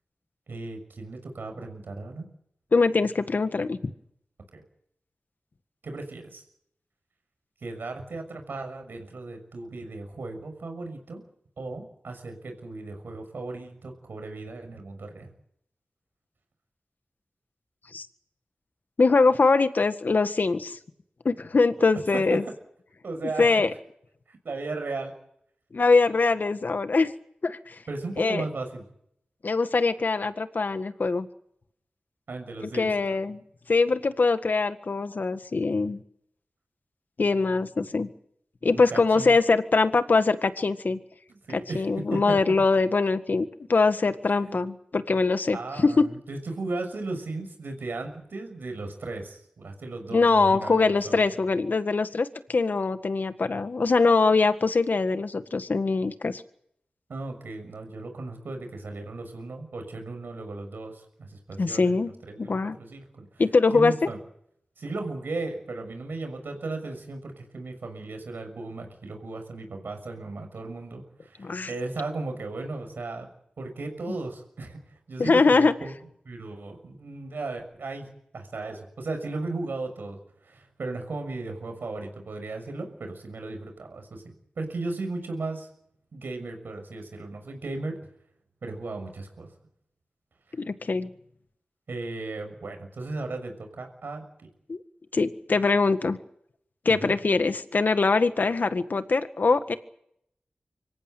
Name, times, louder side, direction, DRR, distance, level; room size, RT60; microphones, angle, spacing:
voice 1, 0.5-2.3 4.5-4.6 5.8-6.4 7.6-11.2 11.6-15.3 22.1-22.4 23.0-23.6 24.3-25.1 27.9-28.8 32.3-33.2 38.7-39.3 41.3-41.9 42.1-42.4 44.5-44.6 45.5-51.2 57.1-61.9 62.2-63.4 63.7-64.2 64.8-73.3 73.6-74.8 75.1-75.9 76.2-78.1 78.3-85.7 86.1-88.0 88.6-89.5 91.9-94.5 96.9-97.1, right 3 dB, 85° right, 6 dB, 6.5 m, -36 dB
voice 2, 2.7-3.8 17.9-18.1 19.0-20.8 21.2-22.4 23.4-23.7 25.7-27.1 27.4-27.8 28.2-28.4 29.4-31.3 32.6-33.4 33.7-36.0 37.2-38.1 38.6-41.0 41.5-46.0 50.1-56.4 61.6-62.1 62.4-62.8 63.4-64.1 71.4-71.7 74.1-74.2 75.2-75.7 90.5-91.1 94.7-94.8 95.1-96.2 96.8-99.8, left 4 dB, 60° left, 10 dB, 1.7 m, -23 dB
25.5 x 15.0 x 9.3 m, 0.70 s
wide cardioid pair, 65°, 3 cm